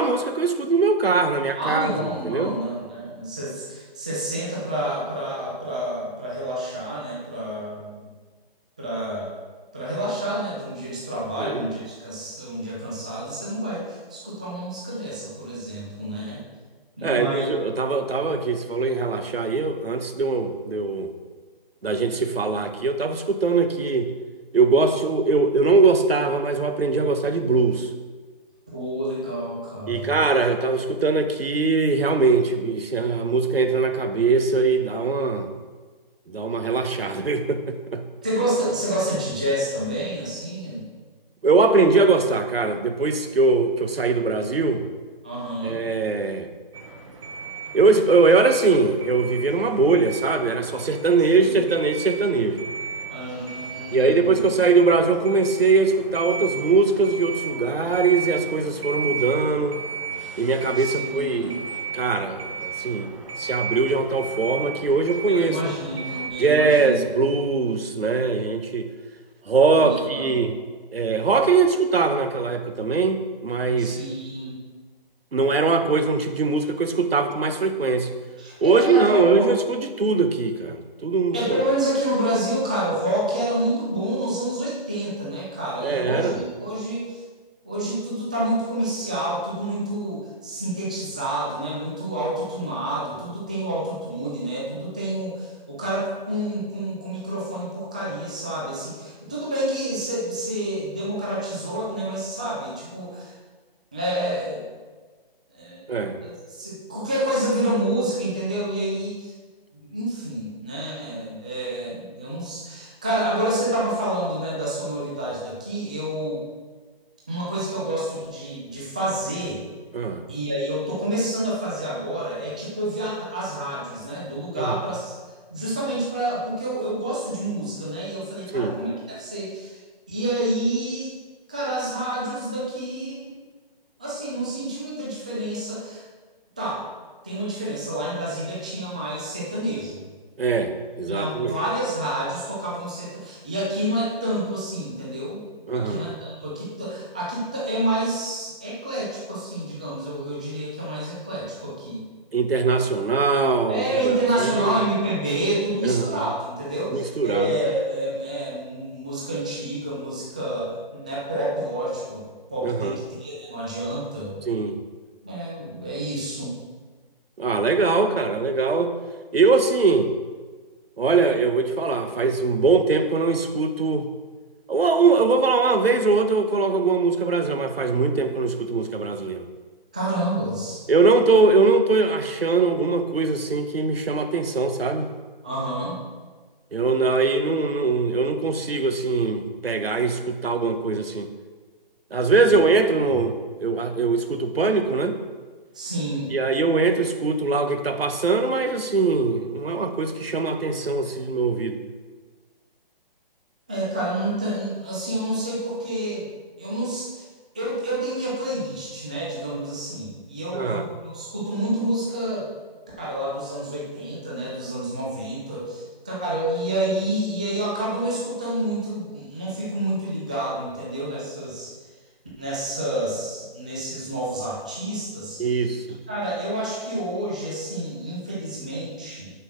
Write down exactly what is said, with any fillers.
a música que eu escuto no meu carro, na minha ah, casa, não, entendeu? Não, não, né? Você senta pra, pra, pra, pra relaxar, né? Pra, pra, pra relaxar, né? Um dia de trabalho, um dia, de, um dia cansado, você não vai escutar uma música dessa, por exemplo, né? Não é, vai... eu, tava, eu tava aqui, você falou em relaxar aí, eu, antes de eu, de eu, da gente se falar aqui, eu tava escutando aqui, eu gosto, eu, eu não gostava, mas eu aprendi a gostar de blues. Pô, legal, cara. E cara, eu tava escutando aqui, realmente, a música entra na cabeça e dá uma, dá uma relaxada. Você gosta, você gosta de jazz também, assim? Eu aprendi a gostar, cara, depois que eu, que eu saí do Brasil, uhum. é... Eu, eu, eu era assim, eu vivia numa bolha, sabe? Era só sertanejo, sertanejo, sertanejo. E aí depois que eu saí do Brasil, eu comecei a escutar outras músicas de outros lugares e as coisas foram mudando. E minha cabeça foi, cara, assim, se abriu de uma tal forma que hoje eu conheço jazz, blues, né? A gente, rock, é, rock a gente escutava naquela época também, mas... não era uma coisa, um tipo de música que eu escutava com mais frequência. Hoje não, hoje eu escuto de tudo aqui, cara. Tudo muito bom. Pelo menos aqui no Brasil, cara, o rock era muito bom nos anos oitenta, né, cara? É, era. Hoje, hoje, hoje tudo tá muito comercial, tudo muito sintetizado, né? Muito autotunado, tudo tem o autotune, né? Tudo tem o, o cara com, com, com microfone porcaria, sabe? Assim, tudo bem que você democratizou, né? Mas sabe, tipo... É... É. Qualquer coisa vira música, entendeu? E aí, enfim, né? É, eu não... Cara, agora você estava falando, né, da sonoridade daqui. Eu, uma coisa que eu gosto de, de fazer, hum. e aí eu tô começando a fazer agora, é tipo ouvir as rádios, né? Do lugar, hum. pra, justamente pra, porque eu, eu gosto de música, né? E eu falei, cara, como é que deve ser? E aí, cara, as rádios daqui. Assim, não senti muita diferença. Tá, tem uma diferença. Lá em Brasília tinha mais sertanejo. É, exatamente. Várias rádios tocavam sertanejo. E aqui não é tanto assim, entendeu? Uhum. Aqui não é tanto. Aqui, aqui é mais eclético, assim, digamos. Eu, eu diria que é mais eclético aqui. Internacional. É, internacional, M P B, tudo misturado, uhum. entendeu? Misturado. É, é, é música antiga, música, né, pop, lógico. Pop uhum. tem que ter, não adianta. Sim. É, é isso. Ah, legal, cara, legal. Eu, assim, olha, eu vou te falar, faz um bom tempo que eu não escuto... Eu, eu, eu vou falar uma vez ou outra, eu coloco alguma música brasileira, mas faz muito tempo que eu não escuto música brasileira. Caramba! Eu não tô, eu não tô achando alguma coisa, assim, que me chama a atenção, sabe? Aham. Uhum. Eu, não, não, eu não consigo, assim, pegar e escutar alguma coisa, assim. Às vezes eu entro no... Eu, eu escuto o Pânico, né? Sim. E aí eu entro, escuto lá o que que tá passando, mas assim, não é uma coisa que chama a atenção assim no meu ouvido. É, cara, não tem, assim, eu não sei porque... Eu, não, eu, eu tenho minha playlist, né, digamos assim. E eu, ah. eu, eu escuto muito música, cara, lá dos anos oitenta, né, dos anos noventa. Cara, e aí, e aí eu acabo não escutando muito, não fico muito ligado, entendeu? Nessas... Nessas, nesses novos artistas. Isso. Cara, eu acho que hoje, assim, infelizmente,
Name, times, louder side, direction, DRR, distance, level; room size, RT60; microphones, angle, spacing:
voice 1, 0.0-2.5 11.4-11.7 17.0-21.1 21.8-24.1 24.5-27.9 29.9-35.5 36.3-38.0 41.4-44.9 45.6-46.5 47.7-52.6 53.9-59.8 60.4-61.6 61.9-63.1 63.4-65.7 66.4-68.9 69.5-70.5 70.9-74.0 75.3-78.1 78.6-81.4 85.8-86.4 105.9-106.2 119.9-120.2 124.5-124.8 128.5-128.8 140.4-141.6 145.7-146.0 152.3-154.8 155.8-156.3 156.9-157.6 162.6-163.0 164.5-164.8 167.4-168.9 169.3-170.1 171.0-174.1 174.7-179.5 180.9-185.1 186.7-191.3 192.1-195.2 196.3-201.8 210.5-210.9 225.4-226.0, right 4 dB, 85° right, 8 dB, 1.1 m, -21 dB
voice 2, 1.5-8.1 8.8-9.4 9.7-16.4 17.0-17.5 28.7-30.1 38.2-40.8 45.2-45.8 51.4-51.5 53.1-54.5 60.8-61.6 65.3-67.0 69.7-70.5 73.8-74.6 78.4-79.5 81.3-87.2 87.6-103.4 103.9-104.7 105.5-105.8 106.2-109.3 109.8-116.4 117.3-119.6 120.3-125.2 125.5-129.8 130.1-131.1 131.5-133.4 134.0-136.0 136.6-136.9 137.2-140.0 141.1-145.4 145.7-152.1 153.7-162.2 162.5-164.3 165.2-166.5 179.9-180.8 185.4-186.0 192.4-192.6 193.1-193.2 195.7-196.3 203.7-206.3 206.6-207.2 207.5-212.5 213.0-221.7 222.4-225.4 226.1-229.3, right 1 dB, 10° right, -6 dB, 0.4 m, -28 dB
sound 1, 46.7-66.3, right 6 dB, 35° right, 0.9 m, -35 dB
6.9 x 6.0 x 6.3 m, 1.4 s
hypercardioid pair, 160°, 29 cm